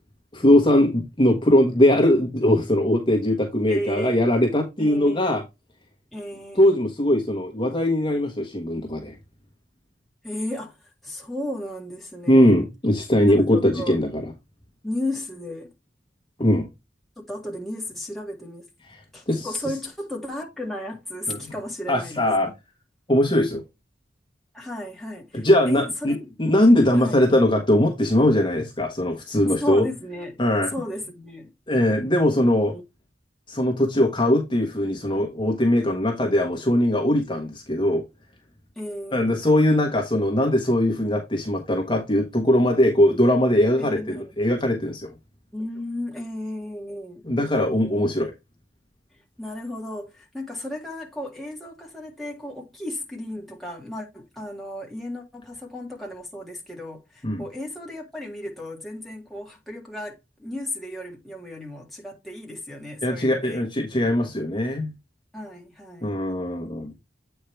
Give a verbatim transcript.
不動産のプロであるその大手住宅メーカーがやられたっていうのが、えーえー、当時もすごいその話題になりましたよ、新聞とかで。えー、あ、そうなんですね。うん、実際に起こった事件だから。ニュースで、うん、ちょっと後でニュース調べてみます。結構そういうちょっとダークなやつ好きかもしれないです。あ、面白いですよ。はいはい。じゃあな、それ、なんで騙されたのかって思ってしまうじゃないですか、その普通の人。そうですね。うん、そうですね。えー、でもその、その土地を買うっていうふうにその大手メーカーの中ではもう承認が下りたんですけど、えー、そういうなんかそのなんでそういうふうになってしまったのかっていうところまでこうドラマで描かれてる、えー、描かれてるんですよ。うん、えー、だからお面白い。なるほど。なんかそれがこう映像化されてこう大きいスクリーンとか、まあ、あの家のパソコンとかでもそうですけど、うん、こう映像でやっぱり見ると全然こう迫力がニュースでより読むよりも違っていいですよね。いや、違い、違いますよね。はいはい。うん。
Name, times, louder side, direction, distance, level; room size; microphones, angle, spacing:
voice 1, 0.3-5.4 6.5-9.1 12.3-14.2 16.4-16.7 19.3-19.5 21.3-21.5 21.9-22.5 23.1-23.6 25.3-26.1 26.4-29.9 30.4-30.7 31.7-32.7 33.5-38.0 39.1-45.1 47.2-48.3 57.2-57.4 63.0-64.9 66.0-66.9, left 1 dB, 25° left, 1.3 m, -20 dB
voice 2, 3.7-4.3 4.8-5.4 6.1-6.8 10.2-10.8 11.0-12.5 13.3-14.0 14.8-15.7 17.2-18.7 19.1-22.2 24.5-26.5 26.9-27.3 29.6-30.4 30.7-31.5 32.6-32.8 38.8-39.5 43.8-44.3 45.5-47.2 49.4-63.8 64.1-64.3 65.3-66.1, left 1 dB, ahead, 2.0 m, -34 dB
8.5 x 4.6 x 3.3 m
head